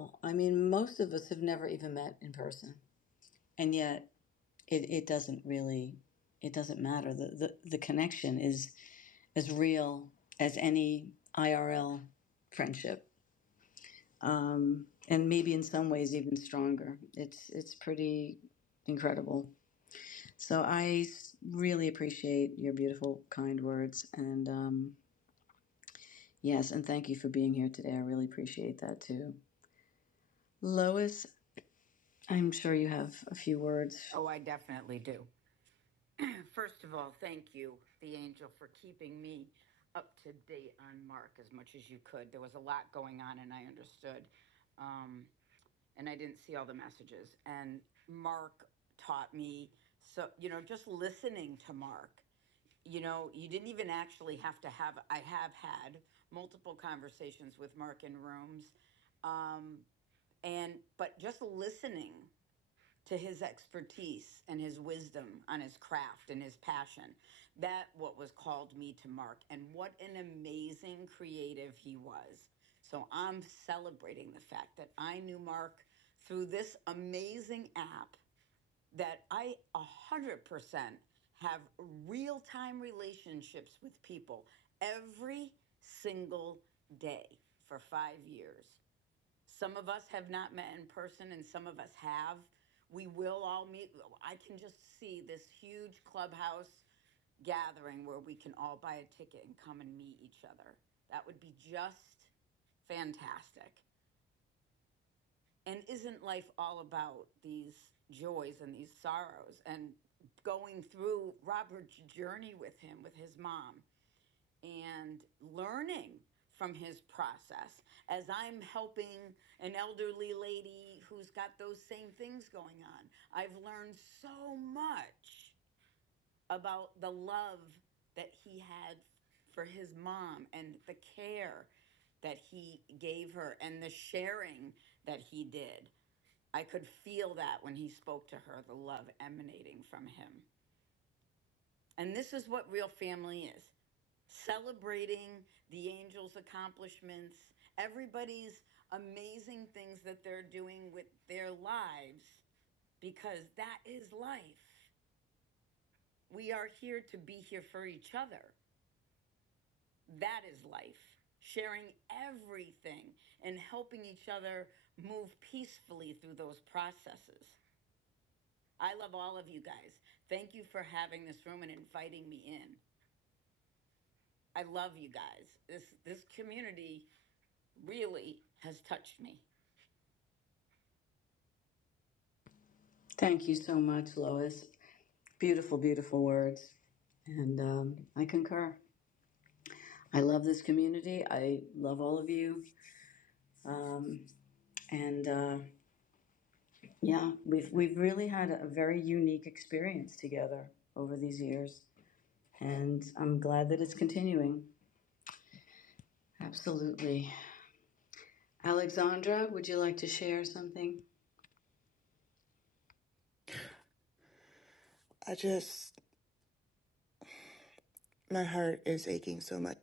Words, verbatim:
I mean, most of us have never even met in person. And yet, it, it doesn't really, it doesn't matter. The, the, the connection is as real as any I R L friendship. Um, and maybe in some ways even stronger. It's, it's pretty incredible. So I really appreciate your beautiful, kind words. And um, yes, and thank you for being here today. I really appreciate that too. Lois, I'm sure you have a few words. Oh, I definitely do. First of all, thank you, the angel, for keeping me up to date on Mark as much as you could. There was a lot going on, and I understood. Um, and I didn't see all the messages. And Mark taught me, so, you know, just listening to Mark, you know, you didn't even actually have to have, I have had multiple conversations with Mark in rooms. Um, and, but just listening to his expertise and his wisdom on his craft and his passion, that what was called me to Mark, and what an amazing creative he was. So I'm celebrating the fact that I knew Mark through this amazing app that I one hundred percent have real-time relationships with people every single day for five years. Some of us have not met in person and some of us have. We will all meet. I can just see this huge clubhouse gathering where we can all buy a ticket and come and meet each other. That would be just fantastic. And isn't life all about these joys and these sorrows and going through Robert's journey with him, with his mom, and learning from his process as I'm helping an elderly lady who's got those same things going on. I've learned so much about the love that he had for his mom and the care that he gave her and the sharing that he did. I could feel that when he spoke to her, the love emanating from him. And this is what real family is. Celebrating the angels' accomplishments, everybody's amazing things that they're doing with their lives, because that is life. We are here to be here for each other. That is life. Sharing everything and helping each other move peacefully through those processes. I love all of you guys. Thank you for having this room and inviting me in. I love you guys. This this community really has touched me. Thank you so much, Lois. Beautiful, beautiful words. And um, I concur. I love this community. I love all of you. Um, and uh, yeah, we've we've really had a very unique experience together over these years. And I'm glad that it's continuing. Absolutely. Alexandra, would you like to share something? I just, my heart is aching so much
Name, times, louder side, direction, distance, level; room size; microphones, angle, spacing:
voice 1, 0.0-2.7 3.6-4.1 4.7-6.0 6.4-10.1 10.4-12.1 12.5-13.0 13.8-18.4 18.9-19.5 19.9-24.9 25.9-29.4 30.6-31.3 32.2-34.1 183.2-184.9 185.4-186.7 187.3-188.8 189.7-193.1 193.6-194.3 194.8-195.7 197.0-201.8 202.5-204.7 205.3-205.9 206.4-207.7 208.1-208.3 208.6-211.0, left 8 dB, 40° left, 0.5 m, -35 dB
voice 2, 34.1-35.3 36.2-39.7 39.9-45.6 46.0-48.5 49.0-49.7 50.0-52.1 52.8-56.0 56.3-58.9 59.2-59.8 60.4-62.3 62.8-72.5 72.8-78.1 78.9-81.0 81.4-85.5 85.8-86.6 86.9-87.3 87.7-88.8 89.5-92.5 92.9-96.8 97.4-100.7 101.1-102.3 102.9-103.7 105.7-109.9 110.2-113.8 114.6-116.2 116.5-125.5 126.5-127.8 128.2-129.0 129.5-131.9 132.2-135.9 136.5-140.4 142.0-143.7 144.3-152.4 153.0-154.9 156.3-158.5 160.1-161.2 161.4-167.6 168.8-172.8 174.5-177.2 177.8-179.4 179.8-179.9, right 10 dB, 65° right, 0.7 m, -44 dB
voice 3, 213.5-213.8 215.2-215.9 217.2-217.7 218.3-219.7, right 1 dB, ahead, 0.8 m, -38 dB
11.5 x 7.9 x 5.0 m
cardioid pair, 90°, 20 cm